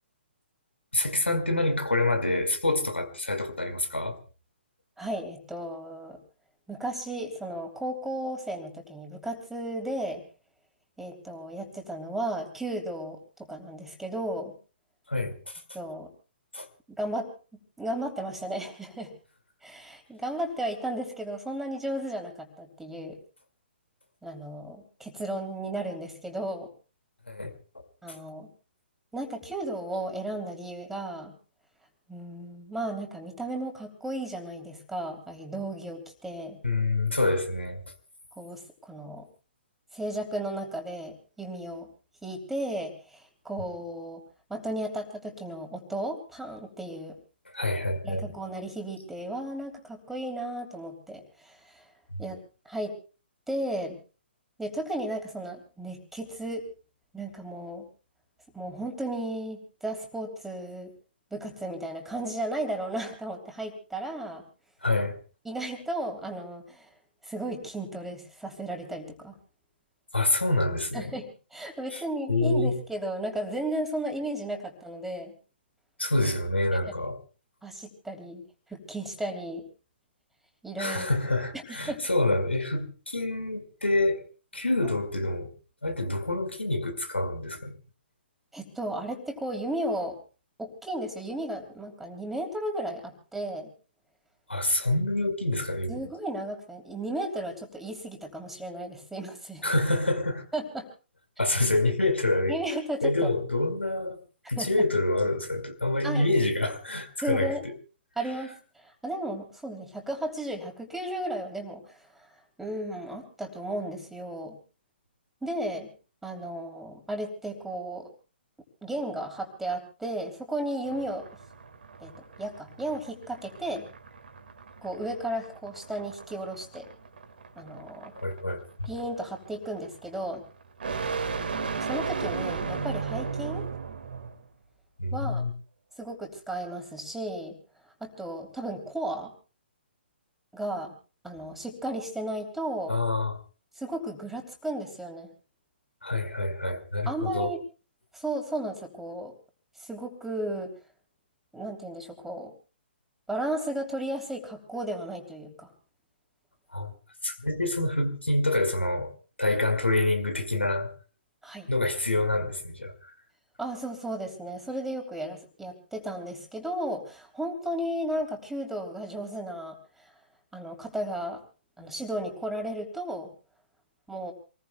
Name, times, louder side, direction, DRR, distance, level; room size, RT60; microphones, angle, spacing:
voice 1, 0.9-4.2 15.1-15.5 16.5-16.7 27.3-27.6 36.6-37.8 47.5-48.3 52.1-52.2 64.8-65.2 70.1-71.1 71.9-72.0 72.3-72.8 76.0-77.2 80.8-84.2 84.5-85.5 85.8-87.8 94.5-96.0 99.6-100.4 101.4-102.6 103.0-104.2 104.5-107.8 128.2-128.9 135.0-135.5 142.9-143.4 146.0-147.5 156.7-156.9 157.2-159.1 159.4-160.9 161.7-162.9 171.8-171.9, left 2 dB, 85° left, 8 dB, 2.2 m, -27 dB
voice 2, 5.0-6.2 6.7-10.2 11.0-14.5 15.7-16.1 16.9-17.3 17.8-19.1 19.6-23.2 24.2-26.7 28.0-28.5 29.1-31.3 32.1-36.6 38.4-39.3 39.9-41.9 42.2-44.2 44.5-47.2 48.0-51.8 52.2-52.4 52.6-53.0 53.5-54.0 54.6-56.7 57.1-57.8 58.5-60.9 61.3-64.4 65.4-66.9 67.2-69.3 70.9-75.3 77.6-78.4 78.7-79.6 80.6-81.1 81.7-82.0 88.5-90.2 90.6-93.7 95.9-99.6 100.5-100.9 102.5-103.3 104.6-104.9 106.0-106.3 107.2-107.6 108.2-108.5 108.8-112.3 112.6-114.6 115.4-115.9 116.2-118.1 118.8-121.3 122.0-122.1 122.4-123.9 124.8-126.9 127.5-128.1 128.9-130.4 131.8-133.7 135.1-135.4 136.0-137.6 138.0-139.3 140.5-140.9 141.2-142.9 143.8-145.3 147.0-147.6 148.1-149.3 149.8-150.7 151.5-152.5 153.3-155.7 161.4-161.7 163.6-170.1 170.5-171.4 171.8-173.3 174.1-174.3, right 1 dB, 5° right, 3 dB, 3.0 m, -34 dB
sound 1, 120.9-134.4, right 5 dB, 60° right, 2.0 m, -35 dB
27.0 x 20.0 x 2.3 m, 0.35 s
figure-of-eight pair, 125°, 6 cm